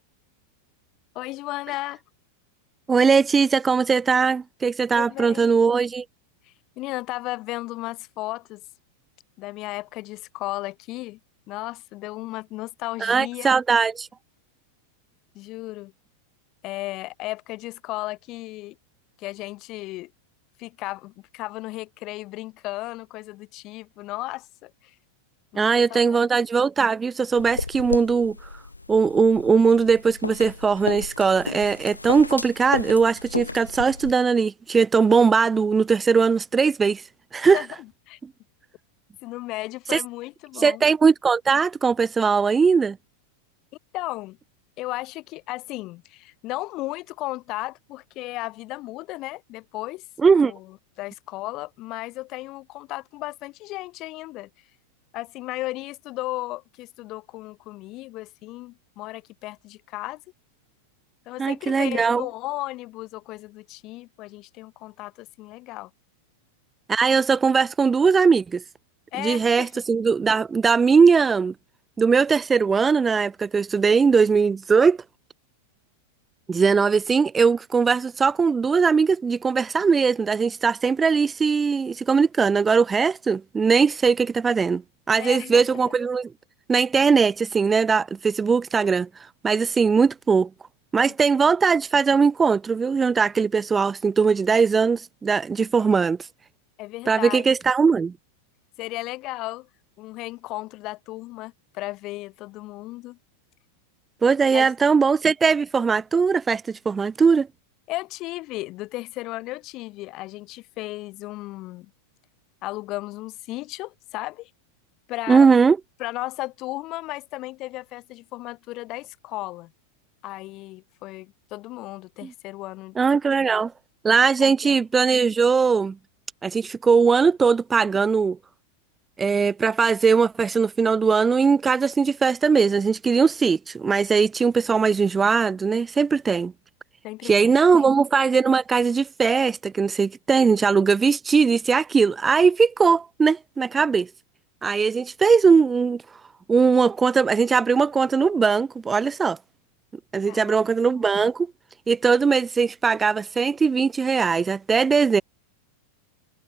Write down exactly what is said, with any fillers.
Oi, Joana. Oi, Letícia, como você tá? O que que você tá Tô aprontando bem. hoje? Menina, eu tava vendo umas fotos da minha época de escola aqui. Nossa, deu uma Ai, que nostalgia, saudade. juro. É, a época de escola que, que a gente ficava, ficava no recreio brincando, coisa do tipo. Nossa, muita Ai, eu tenho saudade. vontade de voltar, viu? Se eu soubesse que o mundo, o, o, o mundo depois que você forma na escola é, é tão complicado, eu acho que eu tinha ficado só estudando ali. Tinha tão bombado no terceiro ano umas três vezes. Ensino médio Você, foi muito você bom. tem muito contato com o pessoal ainda? Então, eu acho que, assim, não muito contato, porque a vida muda, né, depois Uhum. do, da escola, mas eu tenho contato com bastante gente ainda. Assim, maioria estudou, que estudou com, comigo, assim, mora aqui perto de casa. Então, eu Ai, que sempre vejo no legal. ônibus ou coisa do tipo, a gente tem um contato, assim, legal. Ah, eu só converso com duas amigas. De É, resto, assim, do- da, da minha, do meu terceiro ano, na época que eu estudei, em dois mil e dezoito, dezenove, assim, eu converso só com duas amigas de conversar mesmo, da gente estar sempre ali se, se comunicando. Agora o resto, nem sei o que que tá fazendo. Às vezes é, vejo alguma coisa no- na internet, assim, né, da Facebook, Instagram, mas assim, muito pouco. Mas tem vontade de fazer um encontro, viu? Juntar aquele pessoal, assim, turma de dez anos da- de formandos, é pra ver o que que eles verdade. estão arrumando. Seria legal um reencontro da turma para ver todo mundo. Pois aí era Mas tão bom. Você teve formatura, festa de formatura? eu tive, do terceiro ano eu tive. A gente fez um, alugamos um sítio, sabe? Para Uhum. para nossa turma, mas também teve a festa de formatura da escola. Aí foi todo mundo, terceiro ano Ah, que legal. Lá a gente completo. planejou, a gente ficou o ano todo pagando é, para fazer uma festa no final do ano em casa assim de festa mesmo. A gente queria um sítio, mas aí tinha um pessoal mais enjoado, né? Sempre tem. Sempre Que aí, tem. não, vamos fazer numa casa de festa, que não sei o que tem, a gente aluga vestido, isso e aquilo. Aí ficou, né, na cabeça. Aí a gente fez um, um- uma conta, a gente abriu uma conta no banco, olha só. A gente abriu uma conta no banco e todo mês a gente pagava cento e vinte reais até dezembro.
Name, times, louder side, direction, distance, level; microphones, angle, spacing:
voice 1, 1.1-2.0 4.9-5.6 6.4-8.6 9.4-11.2 11.5-13.6 15.3-15.9 16.6-18.8 19.2-20.1 20.6-24.9 25.5-26.2 37.5-38.2 39.2-40.8 43.9-44.4 44.8-50.0 50.4-54.5 55.1-60.2 61.3-65.9 69.1-69.7 85.2-85.7 91.0-91.1 95.6-95.9 96.8-97.5 98.8-99.7 100.0-103.2 104.5-104.7 107.9-111.9 112.6-114.5 115.1-115.5 116.0-119.7 120.2-122.9 123.4-123.6 124.4-124.8 137.0-137.5 137.9-138.0 150.3-150.7, left 19 dB, 40° left, 6.2 m, -35 dB
voice 2, 2.9-6.0 13.0-14.1 25.5-28.5 28.9-37.1 37.3-37.6 39.9-40.0 40.6-43.0 50.2-50.5 61.4-62.2 66.9-68.6 69.2-71.5 72.0-75.0 76.5-84.8 85.1-86.3 86.7-90.5 90.9-96.3 97.1-98.1 104.2-107.5 115.3-115.8 122.2-122.3 123.0-123.7 124.0-125.9 126.4-128.4 129.2-136.5 137.2-144.1 144.6-146.2 146.5-149.4 150.1-151.5 151.9-155.2, right 5 dB, 15° right, 0.8 m, -20 dB
sound 1, 27.4-34.1, left 3 dB, 80° left, 3.3 m, -32 dB
figure-of-eight pair, 90°, 0 cm